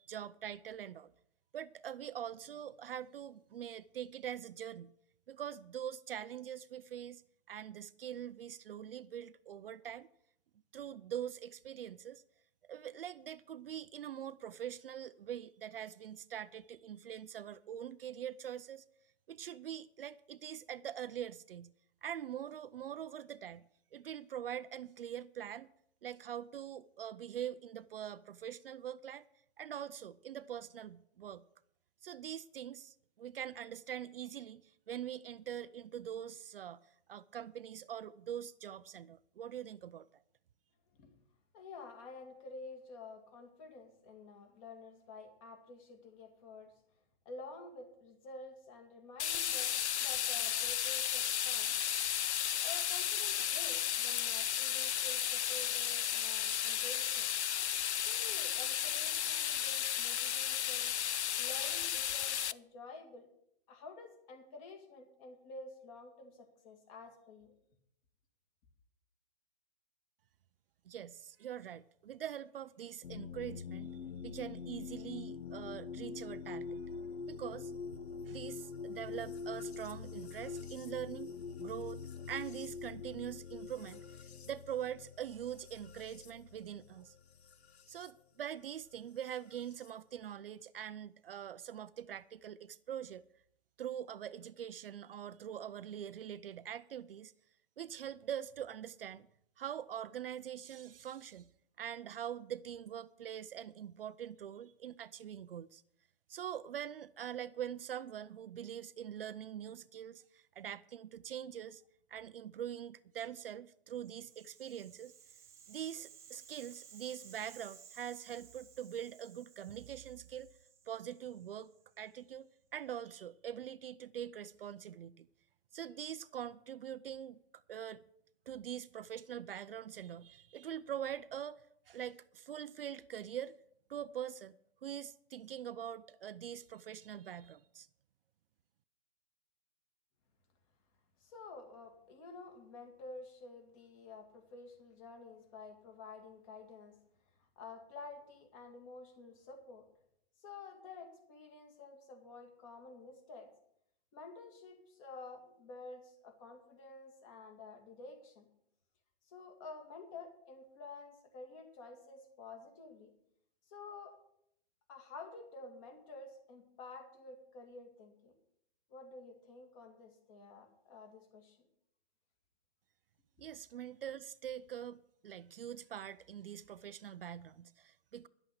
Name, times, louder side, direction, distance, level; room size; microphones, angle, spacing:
voice 1, 0.1-1.1 1.5-4.9 5.3-7.2 7.5-10.1 10.7-12.2 12.6-18.8 19.3-21.7 22.0-23.6 23.9-25.7 26.0-29.3 29.6-31.4 32.0-36.8 37.1-40.1 70.9-77.0 77.3-77.7 78.2-81.3 81.6-82.0 82.3-84.0 84.5-87.1 87.9-93.2 93.8-97.3 97.8-99.3 99.6-101.5 101.8-105.8 106.3-111.8 112.1-115.1 115.7-120.5 120.9-121.7 122.0-125.3 125.7-127.4 127.7-128.0 128.5-133.6 133.9-134.6 134.8-137.9 173.4-178.3, right 10 dB, 60° right, 0.5 m, -44 dB
voice 2, 41.5-46.7 47.3-51.7 52.6-57.3 58.1-60.9 61.4-63.3 63.7-67.5 141.2-147.0 147.4-149.9 150.4-153.5 154.1-158.5 159.3-163.1 163.7-164.2 164.9-168.3 168.9-171.6, left 3 dB, 30° left, 2.2 m, -51 dB
sound 1, 49.2-62.5, left 10 dB, 90° left, 0.6 m, -34 dB
sound 2, 73.0-88.1 89.3-89.9, left 5 dB, 70° left, 1.4 m, -45 dB
Rattle (instrument), 113.9-122.1, right 7 dB, 10° right, 1.0 m, -59 dB
11.0 x 7.9 x 8.6 m
hypercardioid pair, 155°, 33 cm